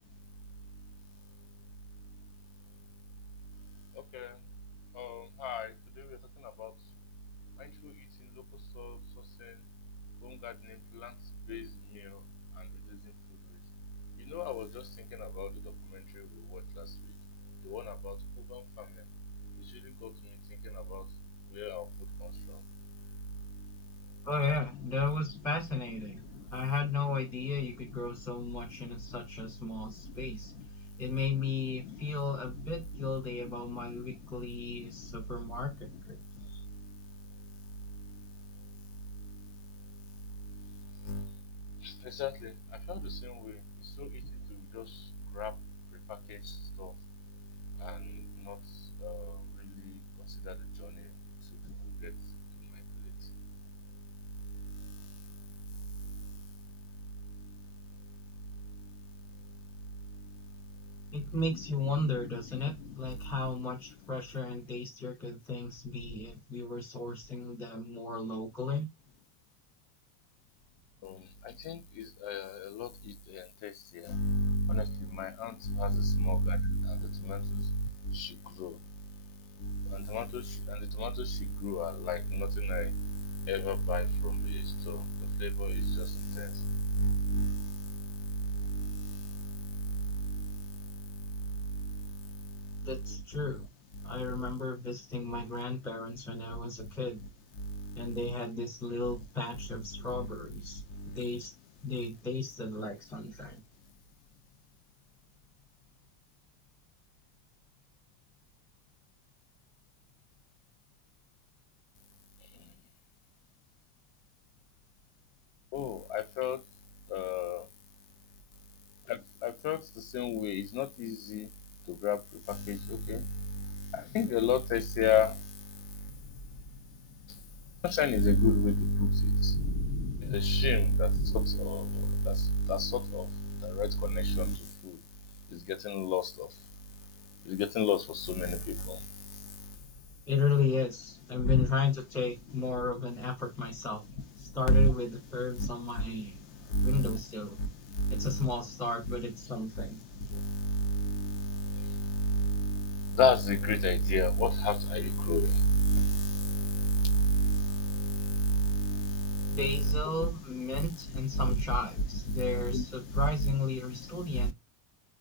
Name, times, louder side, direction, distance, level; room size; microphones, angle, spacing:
voice 1, 5.0-5.7 6.6-6.7 10.4-10.5 11.5-11.6 14.3-14.7 15.4-15.5 17.7-18.1 20.9-21.0 21.6-21.8 41.1-41.2 42.2-42.3 42.9-43.0 45.4-45.5 49.0-49.2 71.0-71.1 71.7-71.8 72.2-72.9 74.1-74.8 75.2-75.5 75.8-76.6 77.3-77.4 78.1-78.3 78.6-78.7 80.1-80.4 81.0-81.4 81.6-82.9 83.5-84.0 84.9-85.0 85.4-86.1 86.4-86.5 87.0-87.6 115.7-116.6 117.1-117.6 119.4-119.8 120.1-121.5 122.0-122.2 122.7-122.8 123.1-123.2 124.1-125.3 127.8-132.4 132.7-133.2 133.6-134.5 135.8-136.5 137.5-138.6 141.4-141.7 144.7-144.9 145.6-145.7 146.7-147.2 148.0-148.4 149.1-149.2 150.4-150.5 150.8-151.5 151.8-152.9 153.2-159.9 160.8-160.9 161.4-161.6 162.3-162.8 163.2-163.5 164.4-164.5, left 1 dB, 65° left, 0.8 m, -29 dB
voice 2, 24.2-26.2 26.5-30.5 31.0-36.2 36.5-36.6 61.1-68.9 92.8-93.6 94.0-97.2 98.0-101.5 101.8-103.6 140.3-144.0 144.4-146.4 146.8-147.6 148.1-150.0 159.5-164.5, left 4 dB, 5° left, 0.3 m, -34 dB
4.3 x 2.5 x 2.4 m
cardioid pair, 145°, 49 cm